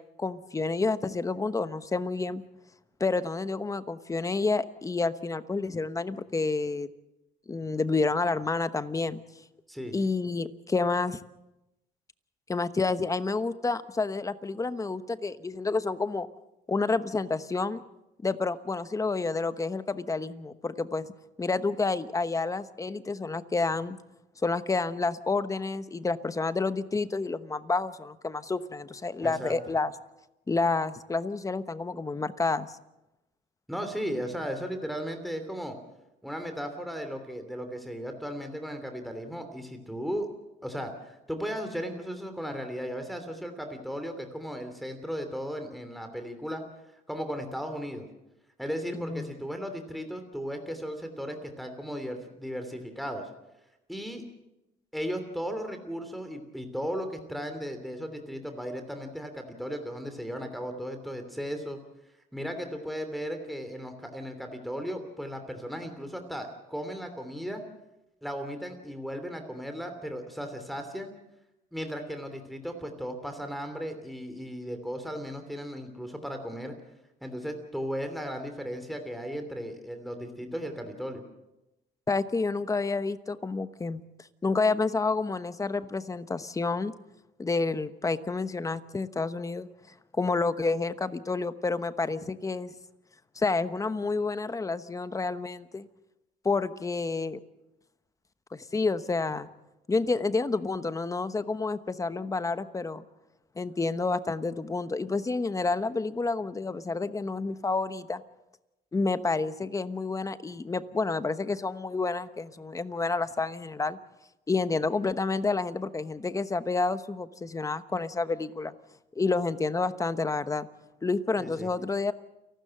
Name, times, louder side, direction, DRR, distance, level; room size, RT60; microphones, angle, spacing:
voice 1, 0.2-2.4 3.0-6.9 7.5-9.2 9.9-11.2 12.5-16.3 16.7-17.8 18.2-21.1 21.4-24.0 24.4-29.9 30.5-32.7 48.9-49.3 82.1-84.0 84.4-86.9 87.4-89.7 90.2-92.7 93.3-95.9 96.4-97.4 98.5-99.5 99.9-103.0 103.6-108.2 108.9-114.0 114.5-118.7 119.1-120.7 121.0-122.1, left 3 dB, 20° left, 13 dB, 1.0 m, -29 dB
voice 2, 29.2-29.5 33.7-35.8 36.2-40.3 40.6-46.6 47.1-48.1 48.6-53.3 53.9-54.2 54.9-61.8 62.3-67.6 68.2-71.1 71.7-76.7 77.2-81.2 121.4-121.7, equal, ahead, 6 dB, 2.9 m, -36 dB
29.5 x 12.5 x 7.7 m, 0.95 s
cardioid pair, 110°, 17 cm